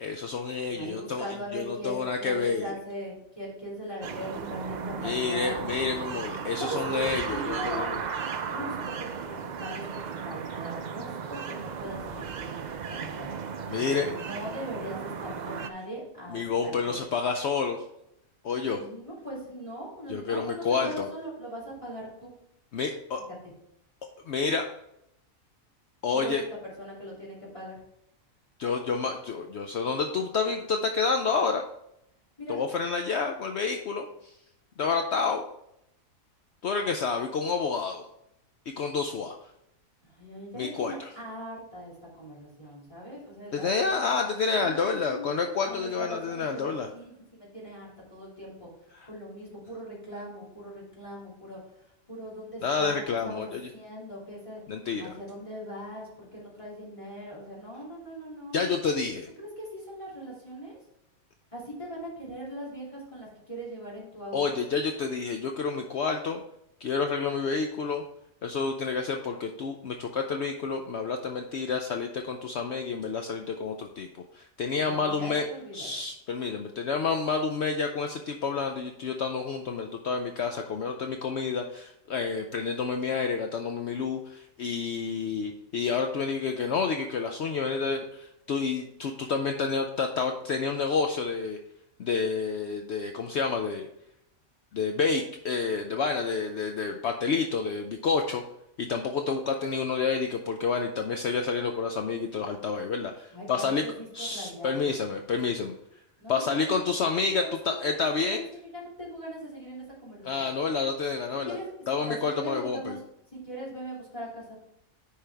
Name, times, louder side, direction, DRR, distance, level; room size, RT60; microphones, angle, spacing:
voice 1, 0.0-2.7 5.0-8.0 13.7-14.1 16.3-17.8 18.4-18.8 20.1-21.1 22.7-23.2 24.3-24.6 26.0-26.4 28.6-31.6 32.5-34.1 34.8-35.5 36.6-38.0 38.8-39.4 40.6-41.1 43.5-46.9 48.9-49.1 52.6-53.7 54.7-55.1 58.5-59.3 64.3-66.4 66.8-68.0 68.4-74.1 74.3-75.5 75.7-91.6 92.0-93.9 94.7-98.4 98.8-103.8 104.1-105.7 106.3-108.5 110.2-111.6 111.9-113.0, left 5 dB, 60° left, 4 dB, 0.8 m, -29 dB
voice 2, 0.7-5.6 6.6-7.9 8.5-9.8 10.2-13.3 13.7-17.0 18.8-22.3 26.1-26.4 26.8-27.8 32.4-32.6 40.0-44.8 45.1-48.7 49.1-51.6 52.1-54.6 55.0-58.7 59.4-60.8 61.5-64.6 74.9-75.9 103.3-105.0 106.2-106.9 107.4-107.8 108.6-110.5 111.4-111.7 112.0-113.0 113.3-114.5, equal, 25° left, -6 dB, 2.8 m, -40 dB
sound 1, 4.0-15.7, right 6 dB, 70° right, 0.4 m, -35 dB
10.0 x 5.1 x 3.4 m, 0.80 s
omnidirectional pair, 1.4 m